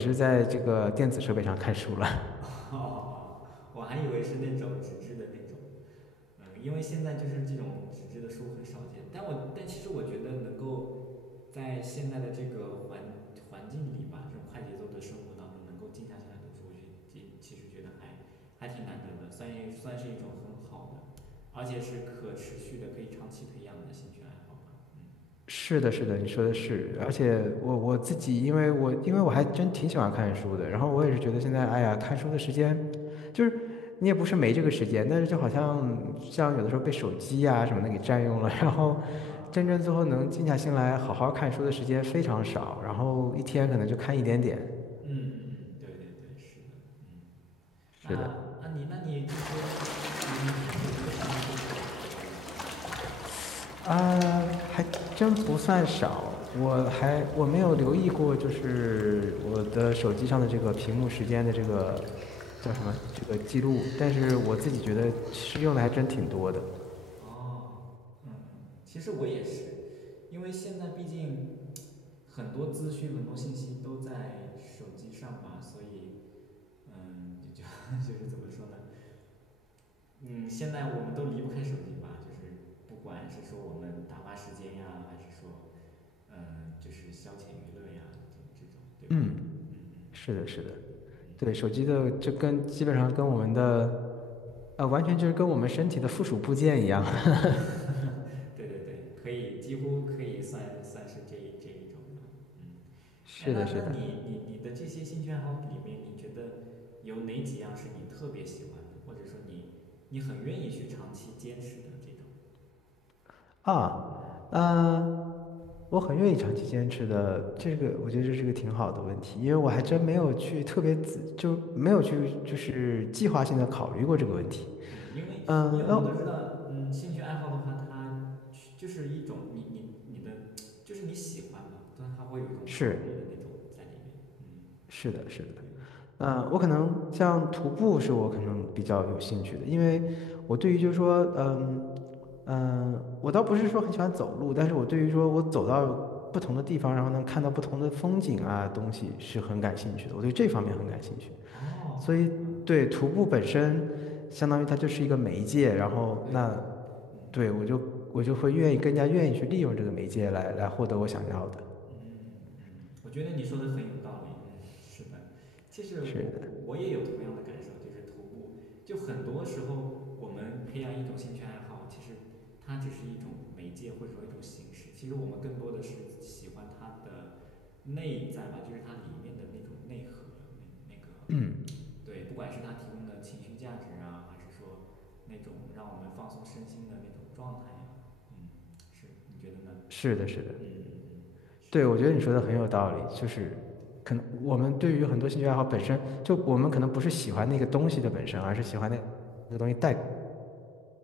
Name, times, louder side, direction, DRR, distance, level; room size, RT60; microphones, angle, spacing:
voice 1, 0.0-2.2 25.5-32.8 33.1-44.7 48.1-48.3 53.2-54.8 55.1-62.0 62.6-63.0 63.3-66.6 89.1-89.4 90.1-90.8 91.4-93.9 94.8-97.6 103.3-103.7 113.6-113.9 114.5-115.1 115.9-125.1 125.5-126.0 132.7-133.0 134.9-135.5 136.2-141.8 142.5-146.0 146.3-151.6 152.1-152.3 152.7-153.8 154.3-156.6 157.3-157.8 158.1-161.5 166.1-166.3 181.3-181.5 189.9-190.5 191.7-193.6 194.1-199.0 199.5-199.9, left 6 dB, 40° left, 11 dB, 0.5 m, -27 dB
voice 2, 2.4-11.0 11.5-25.2 27.2-27.4 39.2-39.9 45.0-47.3 47.8-49.8 50.2-53.2 53.6-54.5 62.6-62.9 67.2-71.9 72.3-76.2 76.9-79.3 79.8-86.0 86.3-89.2 89.7-91.4 97.5-109.7 110.1-112.3 114.1-114.4 115.6-115.7 117.6-117.8 119.7-120.1 123.4-123.5 124.9-128.2 128.5-134.8 135.6-135.8 151.5-152.1 152.4-152.7 156.2-157.5 161.8-181.3 181.7-181.8 182.0-189.8 190.6-191.3 191.6-191.8 193.3-194.0, right 1 dB, 30° right, 1 dB, 1.4 m, -40 dB
sound 1, 49.3-67.3, left 1 dB, 15° left, 0.9 m, -41 dB
12.0 x 5.2 x 3.0 m, 2.6 s
supercardioid pair, 100°, 0 cm